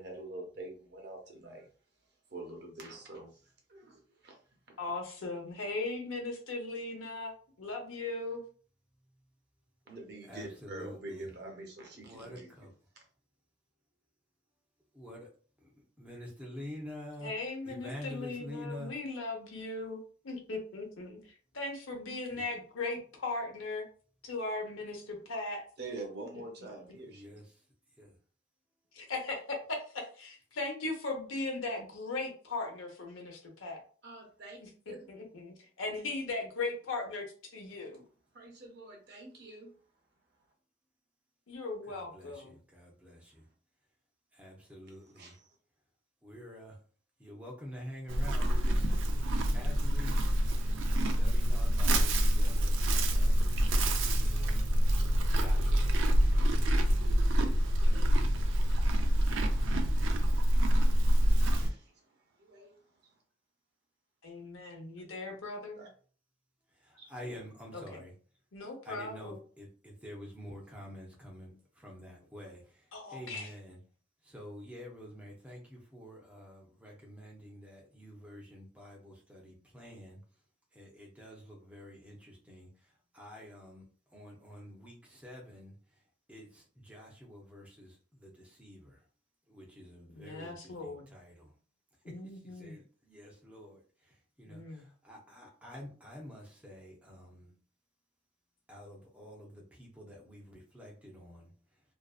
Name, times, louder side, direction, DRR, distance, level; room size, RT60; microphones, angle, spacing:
voice 1, 0.0-1.7 2.3-3.4 3.7-4.4 4.7-4.8 9.9-12.5 12.9-13.0 25.8-27.4 34.0-34.6 34.9-35.1 38.3-39.7 45.2-45.4 57.5-58.7 59.2-60.2 61.5-62.8 65.8-65.9, right 2 dB, 55° right, 1 dB, 0.8 m, -46 dB
voice 2, 4.8-8.4 17.2-23.8 24.2-25.7 28.9-33.8 34.6-37.2 37.5-38.0 41.5-42.6 64.2-65.8 67.7-68.0 68.5-69.4 72.9-73.5 90.1-91.0 92.0-92.8 94.5-94.8, left 3 dB, 90° left, 2 dB, 0.8 m, -38 dB
voice 3, 10.2-11.3 11.9-12.7 14.9-15.3 15.6-17.3 17.6-18.9 22.3-22.4 27.1-27.7 27.9-28.1 41.8-43.4 44.3-45.3 46.2-46.8 47.2-48.9 49.5-50.7 51.0-53.5 53.8-54.7 55.3-56.0 66.7-68.1 68.8-73.8 74.2-80.2 80.7-89.1 89.5-91.5 92.0-97.6 98.7-101.8, equal, 5° right, -2 dB, 0.6 m, -48 dB
Livestock farm animals working animals, 48.1-61.7, equal, 80° right, 0.4 m, -26 dB
2.5 x 2.2 x 2.4 m, 0.42 s
head